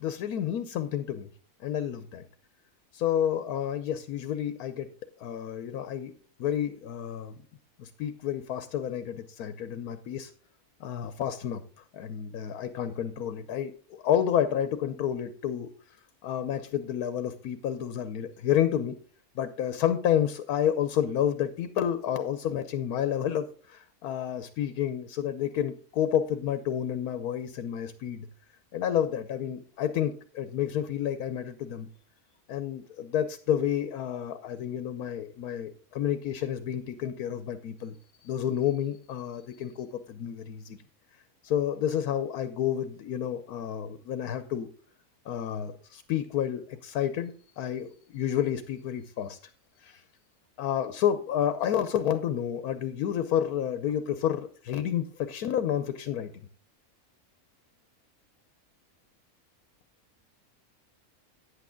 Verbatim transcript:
this really means something to me, and I love that. So uh, yes, usually I get uh, you know I very uh, speak very faster when I get excited, and my pace uh, fasten up, and uh, I can't control it. I Although I try to control it to uh, match with the level of people those are li- hearing to me, but uh, sometimes I also love that people are also matching my level of uh, speaking, so that they can cope up with my tone and my voice and my speed. And I love that. I mean, I think it makes me feel like I matter to them, and that's the way uh, I think, you know my my communication is being taken care of by people. Those who know me, uh, they can cope up with me very easily. So this is how I go with, you know uh, when I have to uh, speak while excited. I usually speak very fast. Uh, so uh, I also want to know, uh, do you refer uh, do you prefer reading fiction or non-fiction writing?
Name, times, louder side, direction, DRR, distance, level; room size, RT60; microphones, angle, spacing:
voice 1, 0.0-1.3 1.6-2.2 2.9-4.9 5.2-7.3 7.8-10.3 10.8-15.7 16.2-19.0 19.4-28.3 28.7-31.9 32.5-37.9 38.2-40.8 41.4-44.7 45.3-49.5 49.8-50.0 50.6-56.3, left 10 dB, 85° left, 11 dB, 1.2 m, -30 dB
9.7 x 8.4 x 3.8 m, 0.44 s
omnidirectional pair, 1.6 m